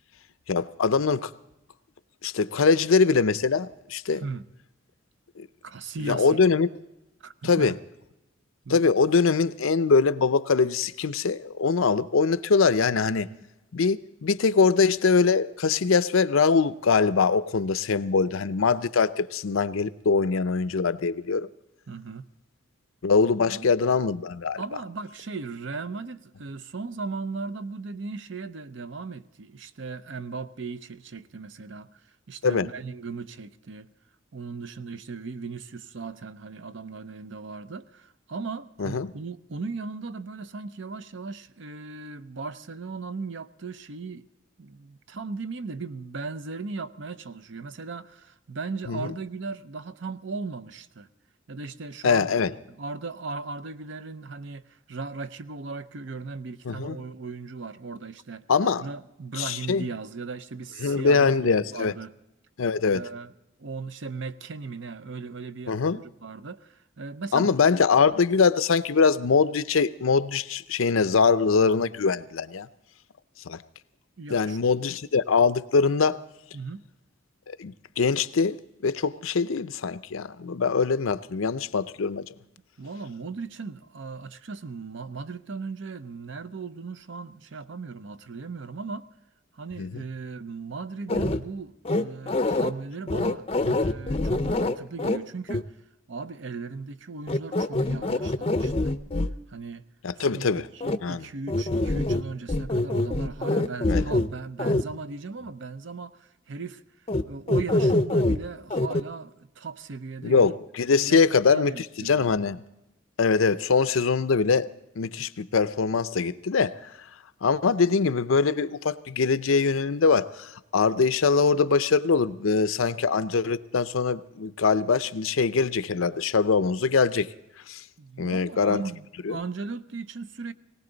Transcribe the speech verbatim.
Ya adamların k- işte kalecileri bile mesela işte Hı. ya o Casillas'ı. dönemin tabii Hı. tabii o dönemin en böyle baba kalecisi kimse onu alıp oynatıyorlar yani hani bir bir tek orada işte öyle Casillas ve Raul galiba o konuda semboldü. Hani Madrid altyapısından gelip de oynayan oyuncular diye biliyorum. Hı hı. Raul'u başka yerden almadılar galiba. Ama bak şey, Real Madrid e, son zamanlarda bu dediğin şeye de devam etti. İşte Mbappe'yi çe- çekti mesela. İşte Tabii. Bellingham'ı çekti. Onun dışında işte Vi- Vinicius zaten hani adamların elinde vardı. Ama Hı hı. onu, onun yanında da böyle sanki yavaş yavaş e, Barcelona'nın yaptığı şeyi tam demeyeyim de bir benzerini yapmaya çalışıyor. Mesela bence Hı hı. Arda Güler daha tam olmamıştı. Ya da işte şu an Evet, evet. Arda Ar- Arda Güler'in hani ra- rakibi olarak gö- görünen bir iki Hı tane hı. oy- oyuncu var. Orada işte Ama Bra- Brahim şey Diaz ya da işte bir hı, Behind the Cialanoglu Yes, evet. vardı. Evet, Ee, evet. onun işte McKennie mi ne, öyle öyle bir Hı hı. çocuk vardı. Ee, mesela Ama bence Arda Güler de sanki biraz Modric'e Modric şeyine zar zarına güvendiler ya. Sanki. ya Yani ş- Modric'i de aldıklarında hı hı. gençti ve çok bir şey değildi sanki ya. Ben öyle mi hatırlıyorum? Yanlış mı hatırlıyorum acaba? Valla Modric'in a- açıkçası Ma- Madrid'den önce nerede olduğunu şu an şey yapamıyorum, hatırlayamıyorum ama hani Hı hı. e, Madrid'in bu e, hamleleri bana e, çok mantıklı geliyor. Çünkü abi ellerindeki oyuncular çok yaşlanmıştı. Hani Ya tabii son tabii. Yani, iki üç iki üç yıl öncesine kadar adamlar hala evet. Benzema ben Benzema diyeceğim ama Benzema herif e, o yaşında bile hala top seviyede bir Yok. Gidesiye net kadar futbol müthişti canım gösteriyor. hani. Evet, evet. Son sezonunda bile müthiş bir performansla gitti de. Ama dediğin gibi böyle bir ufak bir geleceğe yönelim de var. Arda inşallah orada başarılı olur. Ee, sanki Ancelotti'den sonra galiba şimdi şey gelecek herhalde. Xabi Alonso gelecek. Ee, Valla garanti An gibi duruyor. Ancelotti için sürekli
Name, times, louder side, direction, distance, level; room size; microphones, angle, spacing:
voice 1, 0.5-1.3 2.2-4.3 5.4-5.5 6.1-6.7 7.4-7.7 8.7-13.3 13.7-21.5 23.0-24.6 32.4-32.7 38.8-39.1 48.9-49.1 52.0-52.5 56.7-57.0 58.5-58.8 59.4-59.8 60.8-61.9 62.6-63.0 65.7-66.0 67.3-72.7 73.5-73.6 74.3-76.2 77.5-78.6 78.8-82.3 89.8-90.0 100.0-100.7 101.0-101.2 103.9-104.0 110.2-111.7 112.0-112.6 113.2-114.7 115.0-116.8 117.4-127.3 127.7-127.8 128.2-128.8 129.2-129.4, left 5 dB, 90° left, 0.6 m, -23 dB
voice 2, 4.1-4.4 5.6-6.6 7.2-7.8 8.6-8.9 13.2-13.5 21.9-22.3 23.4-23.7 24.6-32.0 32.3-33.9 34.3-44.3 44.6-51.1 51.5-52.3 52.7-58.4 58.8-62.2 62.9-63.3 63.6-67.7 74.2-74.8 76.5-76.9 82.8-89.1 89.5-95.8 96.1-98.9 99.5-99.8 100.2-100.5 100.7-106.8 107.2-110.6 110.9-111.2 111.5-112.4 128.0-130.5, right 4 dB, 65° right, 0.6 m, -37 dB
sound 1, 91.1-91.4 91.8-92.7 93.1-95.2 95.5-95.6 97.3-99.3 100.8-101.0 101.5-102.2 102.5-104.3 104.6-104.8 107.1-107.2 107.5-108.4 108.7-109.0, left 2 dB, 30° left, 0.5 m, -24 dB
19.5 x 18.5 x 3.9 m
head